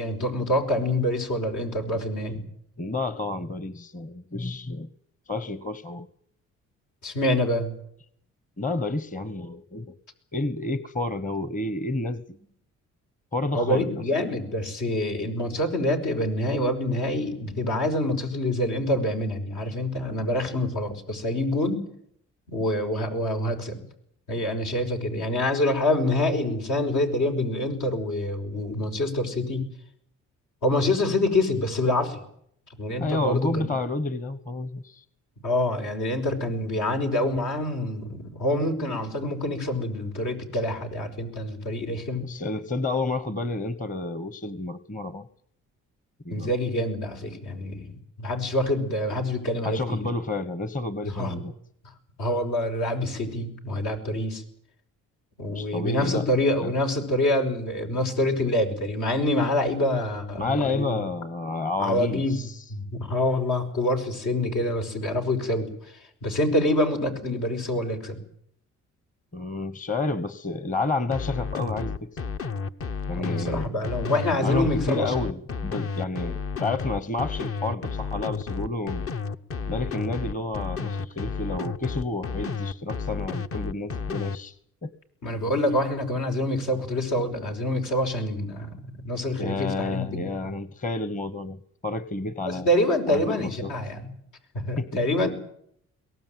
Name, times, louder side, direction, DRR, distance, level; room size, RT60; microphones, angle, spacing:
voice 1, 0.0-2.4 7.0-7.8 13.5-21.9 22.5-23.8 24.3-29.7 30.6-32.2 32.8-33.8 35.4-42.3 46.3-47.9 48.2-50.1 51.0-51.3 52.2-54.4 55.4-61.0 61.8-62.4 62.7-65.9 66.2-68.2 73.2-75.2 85.2-90.5 92.4-94.1 94.5-95.3, left 1 dB, 80° left, 2 dB, 5.7 m, -26 dB
voice 2, 2.8-4.9 5.3-6.1 8.6-10.0 10.3-12.2 13.3-13.9 33.0-35.0 42.2-45.3 46.2-46.5 49.6-51.5 55.5-56.3 56.6-56.7 60.4-62.6 69.3-72.1 73.1-73.7 74.4-79.0 79.7-84.5 84.8-84.9 89.4-92.7 93.1-93.8 94.8-95.0, left 2 dB, 25° left, 15 dB, 1.2 m, -30 dB
sound 1, 71.1-84.4, left 5 dB, 45° left, 1.1 m, -31 dB
22.5 x 18.5 x 9.3 m, 0.70 s
cardioid pair, 90°, 30 cm